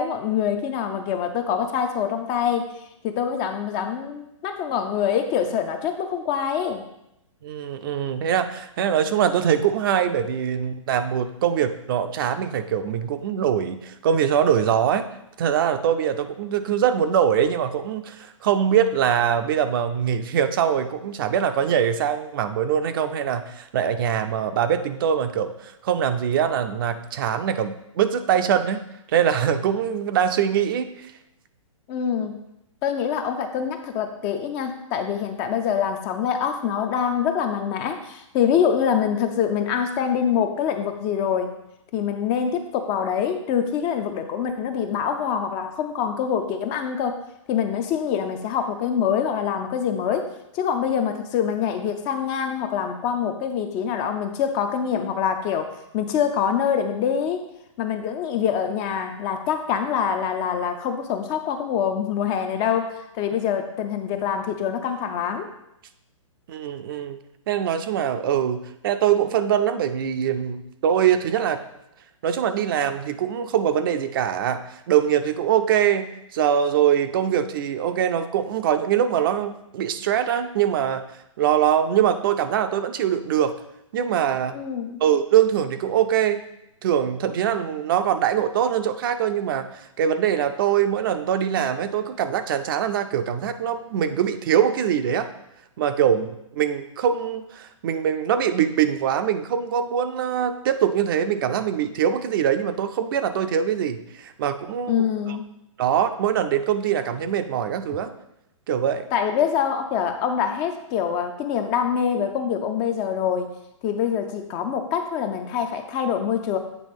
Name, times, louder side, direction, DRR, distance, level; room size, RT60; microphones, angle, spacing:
voice 1, 0.0-2.7 3.0-6.8 31.9-32.4 32.8-41.5 41.9-47.2 47.5-57.4 57.8-65.5 84.5-85.0 104.9-105.4 109.1-113.5 113.8-116.6, left 8 dB, 20° left, 7 dB, 0.4 m, -25 dB
voice 2, 7.4-15.1 15.4-28.8 29.1-31.1 66.5-67.2 67.5-71.6 72.2-76.1 76.3-81.0 81.4-83.5 83.9-84.5 85.0-86.4 86.8-95.3 95.8-105.4 105.8-108.1 108.7-109.1, right 9 dB, 40° right, 9 dB, 0.5 m, -23 dB
8.4 x 3.4 x 5.1 m, 0.83 s
hypercardioid pair, 150°, 17 cm